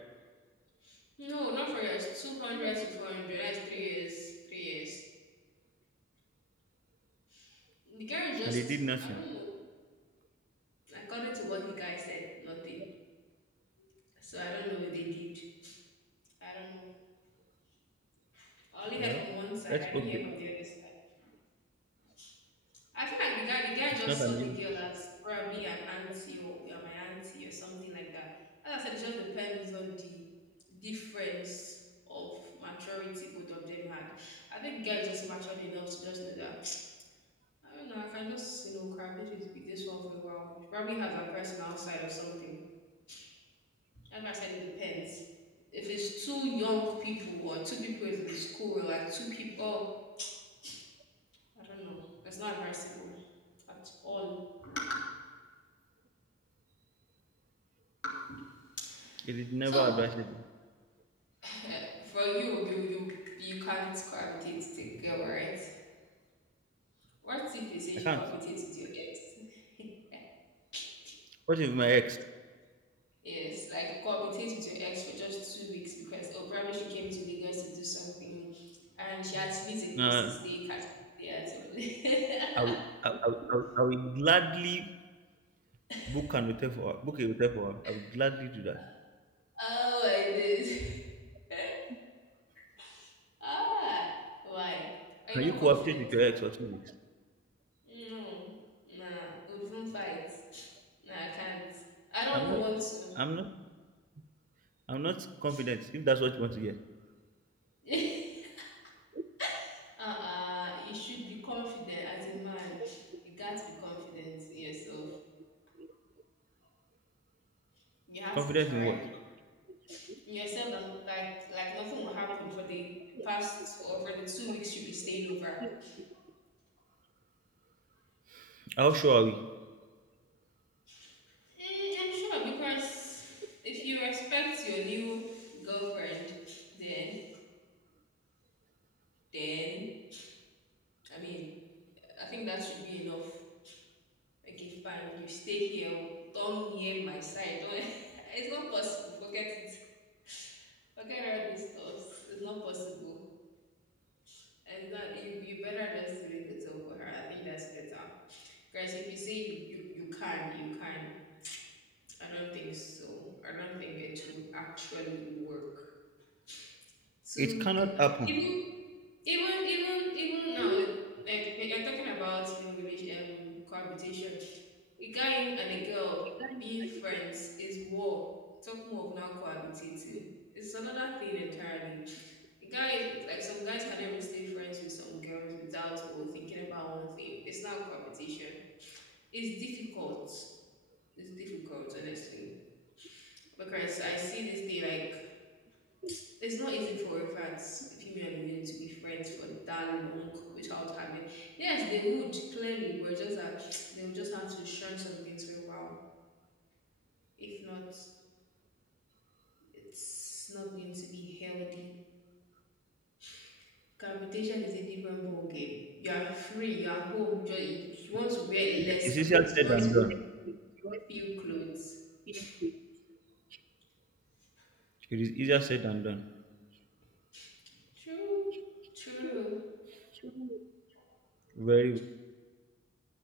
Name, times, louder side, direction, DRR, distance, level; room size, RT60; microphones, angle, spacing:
voice 1, 0.8-5.0 7.3-7.6 7.9-9.5 10.9-12.8 14.2-15.8 16.4-16.9 18.3-20.9 22.2-22.3 22.9-28.3 28.6-30.2 30.7-31.8 32.1-32.3 32.6-36.8 37.6-42.6 43.1-43.4 44.1-45.2 45.7-49.9 50.2-50.3 50.6-50.8 51.6-53.1 53.7-53.8 54.0-55.0 58.0-58.4 58.8-59.9 61.4-65.8 67.2-69.1 69.4-70.2 70.7-71.1 73.2-80.8 81.2-82.8 85.9-86.2 87.8-88.0 88.7-88.9 89.5-91.0 91.5-91.8 92.6-93.1 93.4-94.9 95.3-96.4 97.9-98.5 98.9-100.3 100.5-100.7 101.0-101.6 102.1-103.2 105.5-105.6 107.8-108.8 109.4-115.1 118.1-119.0 119.9-122.9 123.2-126.0 130.9-131.2 131.5-137.2 139.3-140.3 141.1-141.5 142.2-143.4 143.6-143.8 144.4-149.6 150.3-150.7 151.0-153.2 154.3-161.1 161.4-161.6 162.2-165.9 166.5-166.7 167.3-167.7 168.0-168.5 169.3-170.9 171.2-174.6 175.0-176.3 176.5-178.2 178.6-182.4 182.6-189.1 189.3-190.4 191.2-192.5 193.0-195.3 196.1-206.0 207.4-208.1 209.9-211.9 213.2-213.5 214.0-220.0 221.1-221.9 222.3-222.5 227.3-227.5 228.0-228.6 228.9-229.6, left 1 dB, 80° left, -4 dB, 3.7 m, -38 dB
voice 2, 8.5-9.2 19.0-19.2 19.7-20.4 24.1-24.6 59.3-60.4 68.1-68.2 71.5-72.2 80.0-80.3 82.6-82.8 83.0-84.9 86.1-88.8 95.3-96.8 102.3-102.6 103.2-103.5 104.9-106.8 109.1-109.2 112.8-112.9 115.1-115.2 115.8-115.9 118.3-119.0 119.9-120.0 123.2-123.3 125.6-125.7 128.3-128.5 128.8-129.4 167.4-168.3 170.6-170.9 176.4-176.9 183.9-184.0 196.0-196.2 219.0-220.2 220.4-220.6 220.8-221.0 222.3-222.7 225.1-226.2 230.2-230.6 231.6-232.0, right 3 dB, 45° right, 12 dB, 0.5 m, -30 dB
8.9 x 7.9 x 7.8 m, 1.4 s
head